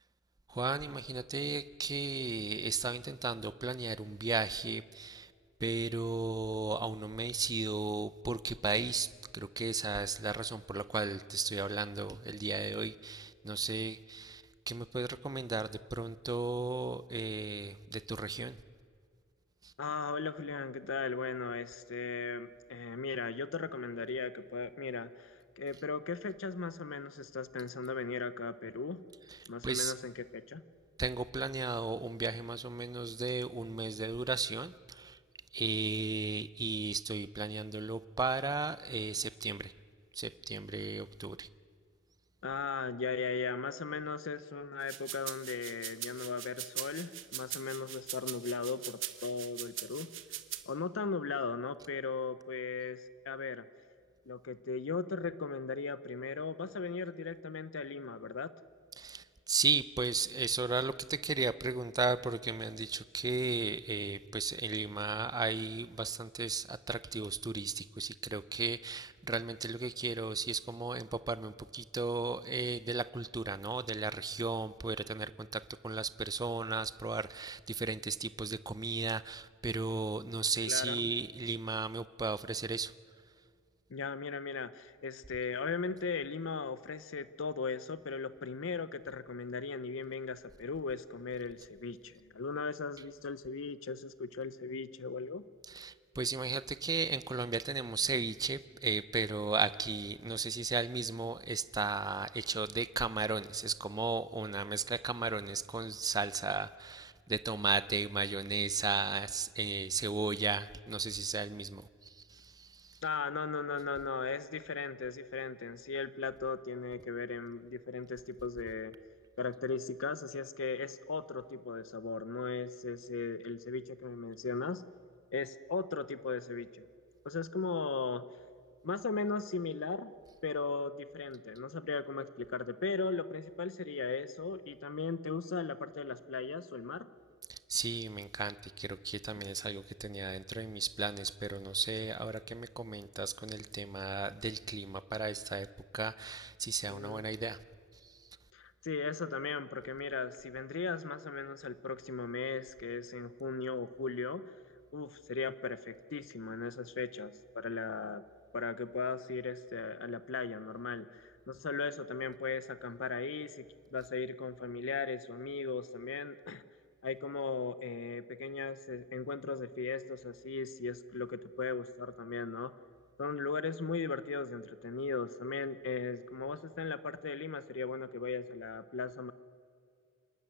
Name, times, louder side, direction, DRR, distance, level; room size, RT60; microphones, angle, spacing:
voice 1, 0.5-5.3 5.6-18.6 19.6-19.7 29.3-29.9 31.0-35.2 35.5-39.7 40.1-41.5 59.0-82.9 95.7-113.0 137.5-147.6 148.0-148.3, right 4 dB, 20° right, 16 dB, 0.5 m, -35 dB
voice 2, 19.8-29.0 29.5-30.6 42.4-50.1 50.7-53.7 54.3-58.5 80.6-81.0 83.9-95.4 113.0-118.9 119.4-124.8 125.3-126.8 127.2-128.2 128.8-130.1 130.4-137.1 146.8-147.2 148.5-154.4 154.9-158.2 158.5-163.7 163.9-166.6 167.0-172.7 173.2-179.3, left 4 dB, 70° left, 15 dB, 0.6 m, -37 dB
sound 1, 44.8-50.6, right 13 dB, 65° right, 1.2 m, -41 dB
28.0 x 13.0 x 9.2 m, 2.2 s
head